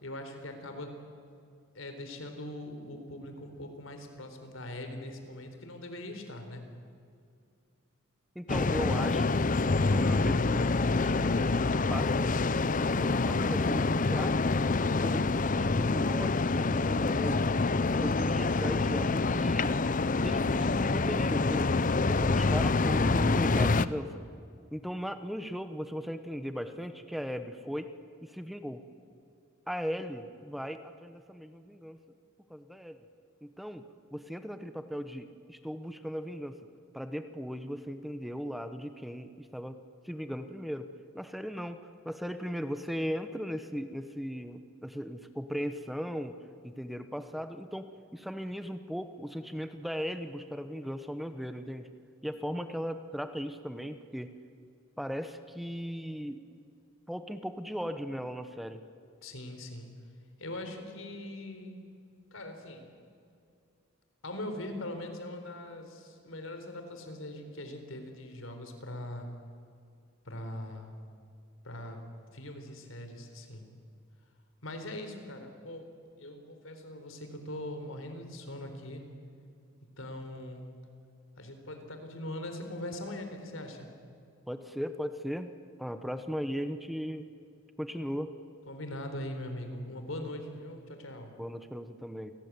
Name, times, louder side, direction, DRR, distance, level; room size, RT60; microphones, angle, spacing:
voice 1, 0.0-0.9 1.7-6.7 59.2-60.0 60.4-61.8 62.3-62.9 64.2-69.4 70.2-71.0 71.6-72.0 72.3-73.7 74.6-75.9 76.2-79.0 80.0-80.7 81.4-83.9 88.7-91.4, left 1 dB, 75° left, 6 dB, 4.0 m, -41 dB
voice 2, 8.3-9.4 9.9-10.7 11.0-12.3 13.0-14.5 15.0-17.6 18.0-19.7 20.2-21.8 22.1-24.2 24.7-27.9 28.2-28.8 29.7-32.0 32.5-33.0 33.4-33.8 34.1-36.6 36.9-39.8 40.0-40.9 41.1-46.3 46.6-51.9 52.2-54.3 55.0-56.4 57.1-58.8 84.5-85.5 85.8-87.3 87.8-88.3 91.4-92.3, equal, ahead, 9 dB, 0.9 m, -37 dB
sound 1, 8.5-23.9, left 3 dB, 40° left, 0.6 m, -26 dB
28.0 x 19.0 x 9.6 m, 2.3 s
head